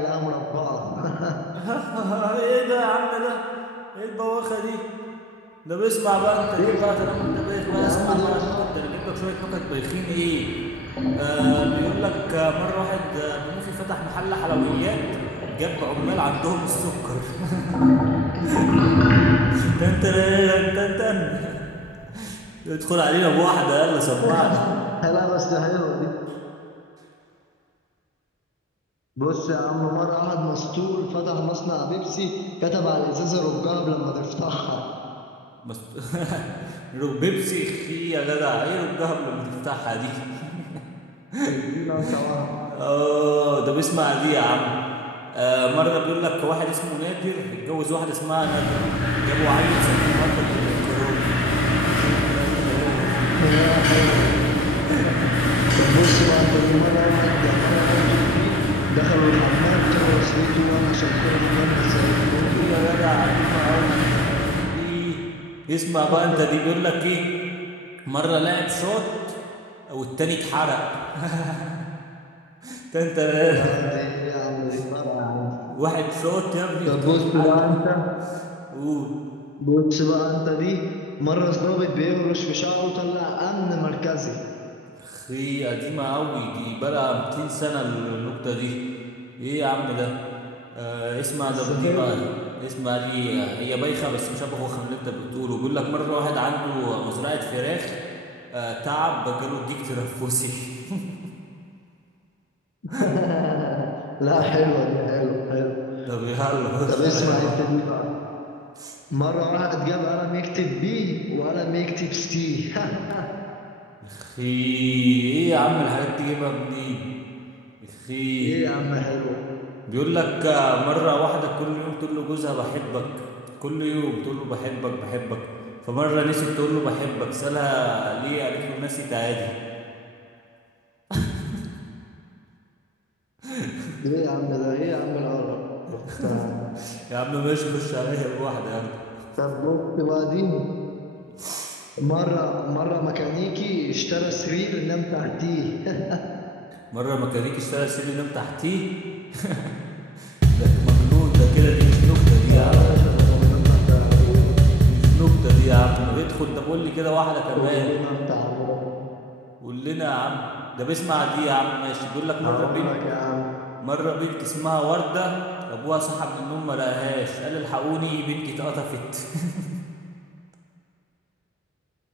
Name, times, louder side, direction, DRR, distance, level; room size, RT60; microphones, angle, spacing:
voice 1, 0.0-1.4 6.6-6.8 7.7-8.7 24.2-24.7 25.0-26.1 29.2-32.3 32.6-34.8 41.5-42.5 53.4-54.5 54.9-58.6 58.9-62.6 66.1-66.4 73.5-75.5 76.9-78.0 79.6-80.8 81.2-84.4 91.4-92.2 102.9-103.9 104.2-106.1 106.9-108.1 109.1-113.3 118.4-119.4 134.0-135.6 135.9-136.6 139.4-140.6 142.0-146.2 152.5-154.5 157.5-158.9 162.4-163.5, left 2 dB, 65° left, 4 dB, 0.7 m, -23 dB
voice 2, 1.5-3.4 3.9-4.8 5.6-10.5 11.1-15.0 15.5-17.9 18.4-18.8 19.5-21.7 22.1-24.6 35.6-40.8 41.3-41.6 42.0-42.3 42.7-44.7 45.3-48.9 49.2-51.2 52.3-53.5 54.8-55.1 56.5-56.7 62.5-64.2 64.7-65.2 65.7-67.2 68.1-69.1 69.9-71.8 72.6-73.7 74.7-74.8 75.7-77.7 78.7-79.1 85.0-88.8 89.4-90.1 90.8-92.2 92.6-98.0 98.5-101.1 102.9-103.1 104.4-104.5 106.1-107.5 108.8-108.9 114.0-117.1 117.8-118.5 119.9-123.1 123.6-125.4 125.9-129.5 131.1-131.6 133.4-134.1 136.0-136.4 136.8-138.9 141.4-141.8 146.9-148.9 149.3-149.7 150.2-152.9 154.8-157.9 159.6-160.5 160.8-162.9 163.8-165.3 165.7-169.8, right 1 dB, 20° right, 1 dB, 0.8 m, -25 dB
sound 1, 6.1-22.2, left 1 dB, 10° left, 1.7 m, -25 dB
sound 2, 48.4-64.6, left 1 dB, 90° left, 1.5 m, -21 dB
sound 3, 150.4-156.0, right 2 dB, 55° right, 0.6 m, -15 dB
9.0 x 5.2 x 7.4 m, 2.6 s
head